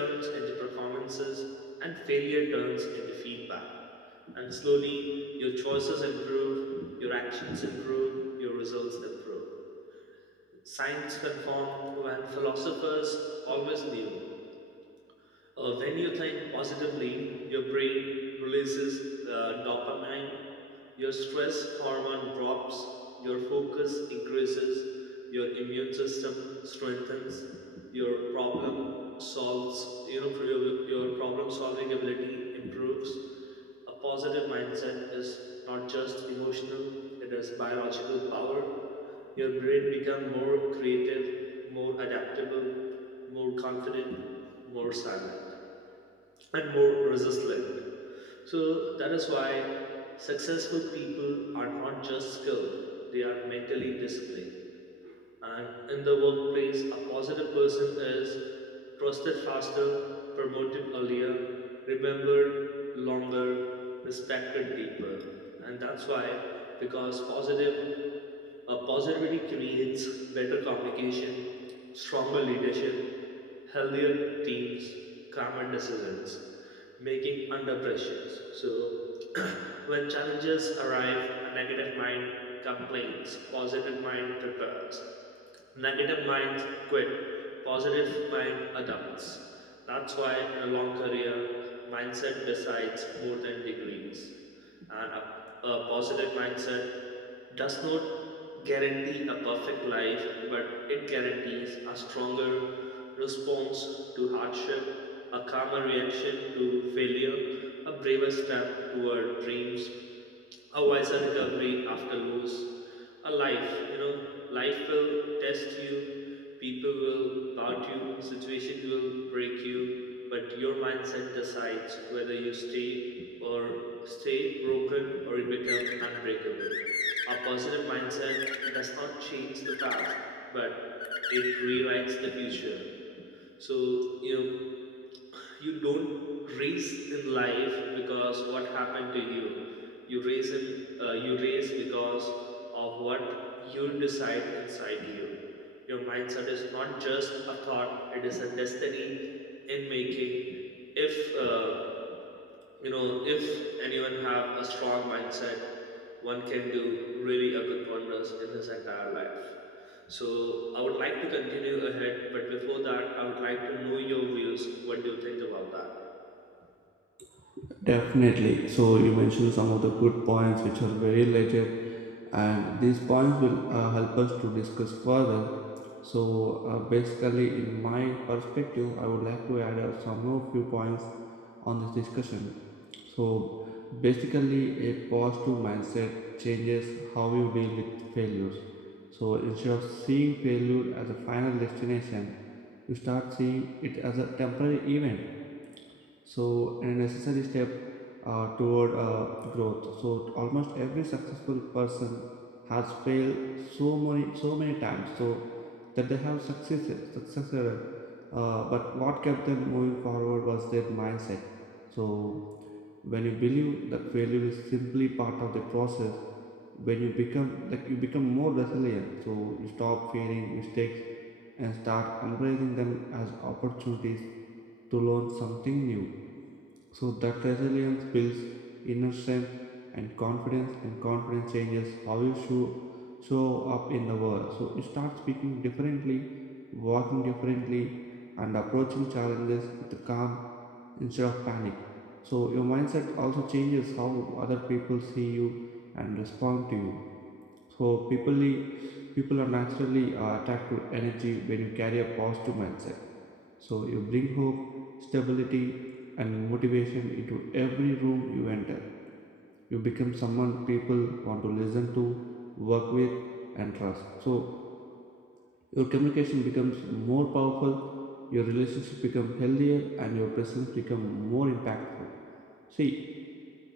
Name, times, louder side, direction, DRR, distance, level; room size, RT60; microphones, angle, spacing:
voice 1, 0.0-1.4 1.8-3.7 4.3-5.0 5.4-9.5 10.7-13.2 13.4-14.2 15.6-18.1 18.4-20.4 21.0-22.9 23.2-24.8 25.3-27.4 27.9-28.8 29.2-33.2 33.9-35.4 35.6-36.9 37.2-38.7 39.4-41.3 41.7-42.7 43.3-44.2 44.7-45.4 46.5-47.7 48.1-49.7 50.2-52.7 53.1-54.5 55.0-58.4 59.0-60.0 60.4-61.4 61.9-62.6 62.9-63.6 64.0-65.2 65.6-66.4 66.8-67.8 68.7-71.4 71.9-73.0 73.7-74.9 75.3-76.4 76.7-79.0 79.3-82.3 82.6-85.0 85.7-86.6 86.9-87.1 87.6-89.4 89.9-91.5 91.9-94.3 94.9-95.2 95.6-96.9 97.5-98.1 98.6-104.9 105.3-109.9 110.7-116.1 116.6-119.9 120.3-123.0 123.4-126.8 127.3-128.4 128.6-130.1 130.5-130.7 131.3-132.9 133.6-134.5 135.3-136.1 136.4-139.6 140.1-142.3 142.7-143.2 143.6-145.4 145.9-149.1 149.7-150.4 151.0-151.8 152.8-155.6 156.2-159.5 160.1-165.9, right 1 dB, 75° right, 0 dB, 2.1 m, -32 dB
sound 1, 125.7-126.2 126.6-127.5 128.0-128.8 129.6-130.2 131.0-131.8, left 5 dB, 25° left, 0.5 m, -33 dB
voice 2, 167.6-175.5 176.0-181.1 181.5-182.5 183.1-187.9 188.2-188.6 189.2-192.3 192.9-195.2 196.3-197.8 198.2-202.2 202.7-205.4 206.0-207.8 208.3-211.4 212.0-212.4 213.0-216.2 216.8-220.9 221.6-224.2 224.9-226.1 226.9-228.4 228.8-229.5 229.9-232.7 233.2-236.2 236.7-237.9 238.4-240.4 241.0-241.8 242.2-245.6 245.9-247.0 247.7-253.0 253.6-254.6 255.1-255.7 256.2-258.8 259.7-262.2 262.6-263.1 263.6-264.5 265.7-267.8 268.3-272.1 272.7-273.0, right 2 dB, 45° right, 3 dB, 0.6 m, -29 dB
21.0 x 13.0 x 4.6 m, 2.8 s
head